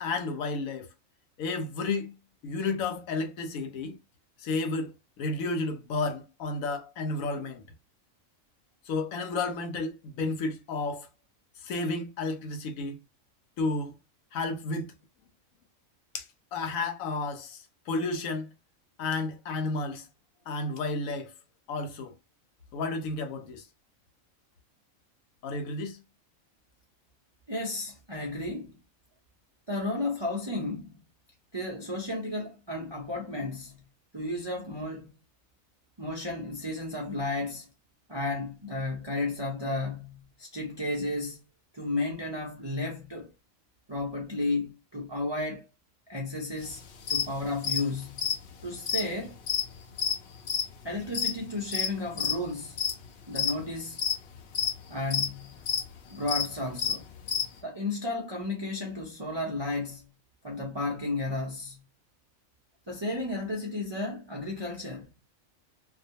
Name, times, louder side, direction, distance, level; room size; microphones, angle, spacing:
voice 1, 0.0-0.9 1.4-2.2 2.4-4.0 4.4-4.9 5.2-7.6 8.9-11.1 11.6-13.0 13.6-13.9 14.3-14.9 16.1-16.3 16.5-18.5 19.0-20.1 20.5-21.3 21.7-22.1 22.7-23.6 25.4-26.0, left 3 dB, 80° left, 1.1 m, -32 dB
voice 2, 27.5-28.8 29.7-30.9 31.5-33.9 34.1-35.1 36.0-37.7 38.1-41.4 41.7-43.3 43.9-45.6 46.1-46.8 47.1-48.3 48.6-49.4 50.8-52.8 53.3-54.0 54.9-55.6 56.1-57.1 57.6-60.1 60.4-61.8 62.9-65.1, left 2 dB, 35° right, 0.4 m, -33 dB
sound 1, 46.7-46.8 47.1-47.3 47.5-51.9 52.1-52.5 52.8-53.1 53.3-53.7 54.0-54.8 55.1-55.3 55.6-55.9 56.3-56.5 56.7-57.5, left 7 dB, 60° left, 0.6 m, -29 dB
2.4 x 2.2 x 2.7 m
omnidirectional pair, 1.4 m